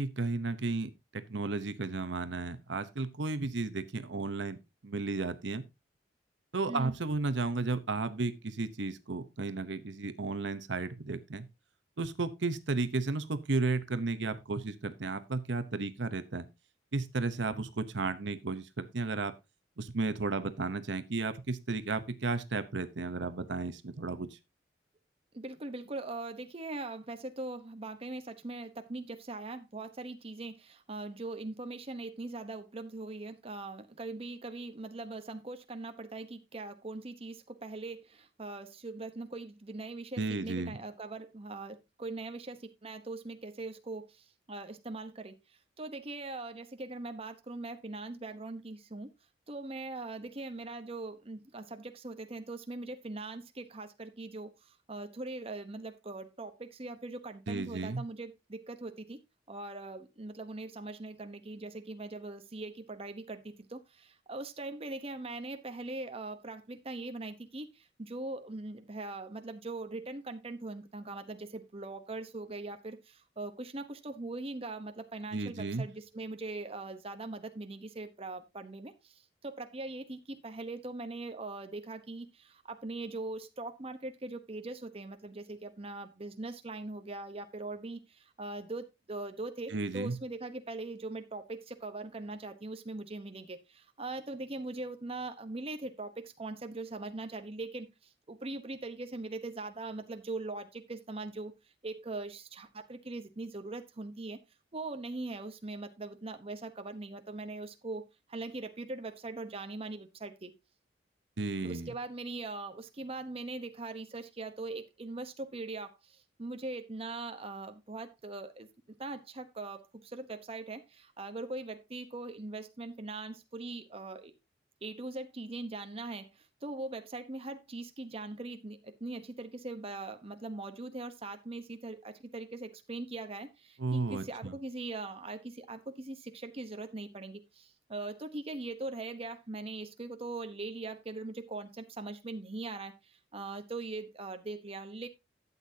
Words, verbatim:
कि कहीं न कहीं टेक्नोलॉजी का ज़माना है। आजकल कोई भी चीज़ देखिए ऑनलाइन मिल ही जाती है। तो हुँ। आपसे पूछना चाहूँगा जब आप भी किसी चीज़ को कहीं न कहीं किसी ऑनलाइन साइट पे देखते हैं, तो उसको किस तरीके से ना उसको क्यूरेट करने की आप कोशिश करते हैं? आपका क्या तरीका रहता है? किस तरह से आप उसको छाँटने की कोशिश करती हैं? अगर आप उसमें थोड़ा बताना चाहें कि आप किस तरीके आपके क्या स्टेप रहते हैं? अगर आप बताएँ इसमें थोड़ा कुछ? बिल्कुल, बिल्कुल। अ, देखिए अ, वैसे तो वाक़ई में सच में तकनीक जब से आया है, बहुत सारी चीज़ें अ, जो इन्फॉर्मेशन है इतनी ज़्यादा उपलब्ध हो गई है। क कभी कभी मतलब संकोच करना पड़ता है कि क्या कौन-सी चीज़ को पहले अ, शुरुआत में कोई नए विषय जी, सीखने जी। के टाइ अ, कवर अ, कोई नया विषय सीखना है तो उसमें कैसे उसको अ, इस्तेमाल करें। तो देखिए अ, जैसे कि अगर मैं बात करूँ मैं फ़िनांस बैकग्राउंड की से हूँ, तो मैं अ, देखिए मेरा जो उम, सब्जेक्ट्स होते थे तो उसमें मुझे फ़िनांस के ख़ासकर की जो अ, थोड़े अ, मतलब क टॉपिक्स या फिर जो जी, कंटेंट जी। होता था मुझे दिक्कत होती थी और अ, मतलब उन्हें समझने करने की जैसे कि मैं जब सीए की पढ़ाई भी करती थी तो अ, उस टाइम पे देखिए मैंने पहले अ, प्राथमिकता ये बनाई थी कि जो उम, भै मतलब जो रिटन कंटेंट होता मतलब जैसे ब्लॉगर्स हो गए या फिर अ, कुछ ना कुछ तो हो हीगा मतलब जी, फाइनेंशियल जी। वेबसाइट जिसमें मुझे अ, ज़्यादा मदद मिलेगी से प्र पढ़ने में। तो प्रक्रिया ये थी कि पहले तो मैंने अ, देखा कि अपने जो स्टॉक मार्केट के जो पेजेस होते हैं मतलब जैसे कि अपना बिज़नेस लाइन हो गया या फिर और भी अ, दो दो दो थे, जी, तो जी। उसमें देखा कि पहले ये जो मैं टॉपिक्स कवर करना चाहती हूँ उसमें मुझे मिलेंगे। अ, तो देखिए मुझे उतना मिले थे टॉपिक्स कॉन्सेप्ट जो समझना चाह रही लेकिन ऊपरी-ऊपरी तरीके से मिले थे ज़्यादा मतलब जो लॉजिक का इस्तेमाल जो एक अ, छात्र के लिए जितनी ज़रूरत होती है, वो नहीं है उसमें मतलब उतना वैसा कवर नहीं हुआ। तो मैंने उसको हालाँकि रेप्यूटेड वेबसाइट और जानी-मानी वेबसाइट थी। उसके जी। बाद मेरी अ, उसके बाद मैंने देखा रिसर्च किया तो एक इन्वेस्टोपीडिया मुझे इतना अ, बहुत अ, इतना अच्छा क खूबसूरत वेबसाइट है। अगर कोई व्यक्ति को इन्वेस्टमेंट, फ़िनांस पूरी अ, ए टू ज़ेड चीज़ें जानना है, तो वो वेबसाइट में हर चीज़ की जानकारी इतनी इतनी अच्छी तरीके से ब मतलब मौजूद है और साथ में इसी तर अच्छी तरीके से एक्सप्लेन किया गया है कि ओह! किसी अच्छा। आपको किसी अ, अ, किसी आपको किसी शिक्षक की ज़रूरत नहीं पड़ेगी। अ, तो ठीक है ये तो रह गया, मैंने इसको को तो ले लिया कि अगर मुझे कॉन्सेप्ट समझ में नहीं आ रहा है अ, तो ये अ, देख लिया। ले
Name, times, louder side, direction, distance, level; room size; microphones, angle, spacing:
voice 1, 0.0-4.6 4.8-5.6 6.5-11.5 12.0-16.4 16.9-19.3 19.8-24.3 40.2-40.8 57.5-58.0 75.3-75.9 89.7-90.2 111.4-111.9 133.8-134.5, right 3 dB, 70° right, 0.9 m, -33 dB
voice 2, 25.3-45.4 45.8-49.1 49.5-59.2 59.5-101.5 101.8-104.4 104.7-110.5 111.6-118.7 119.0-124.3 124.8-145.1, right 2 dB, 30° right, 0.9 m, -41 dB
12.0 x 8.3 x 2.8 m
head